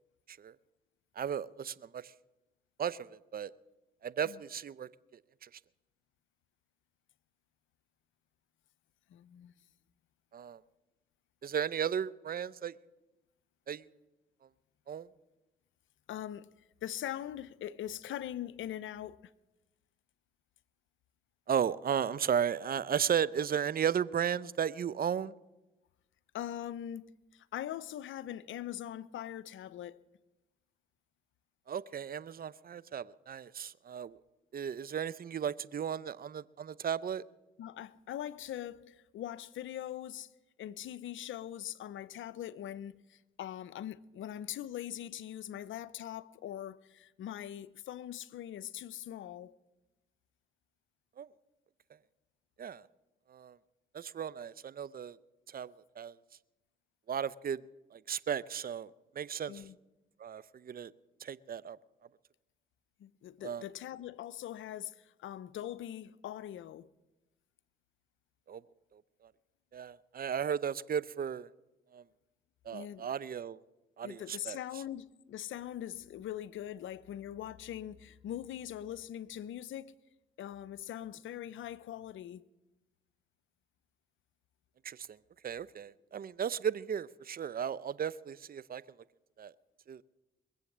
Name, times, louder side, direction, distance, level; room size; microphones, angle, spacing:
voice 1, 1.2-2.1 2.8-3.5 4.0-4.9 5.4-5.5 10.3-10.6 11.4-12.7 13.7-13.8 14.9-15.1 21.5-25.3 31.7-34.2 34.5-37.2 51.2-51.3 52.6-52.9 53.3-53.6 53.9-55.2 55.5-56.2 57.1-57.6 57.9-59.6 60.2-60.9 61.2-61.8 63.4-63.6 68.5-68.6 68.9-69.0 69.7-71.5 71.9-72.0 72.7-73.6 74.0-74.6 84.8-85.2 85.4-88.8 89.4-89.5 89.9-90.0, right 8 dB, 45° right, 0.6 m, -35 dB
voice 2, 9.1-9.5 16.1-16.5 16.8-19.2 26.3-30.0 37.6-40.3 40.6-49.5 59.5-59.8 63.0-66.9 72.7-73.1 74.0-79.9 80.4-82.4, left 11 dB, 75° left, 0.6 m, -42 dB
21.5 x 7.9 x 7.3 m
supercardioid pair, 45°, 20 cm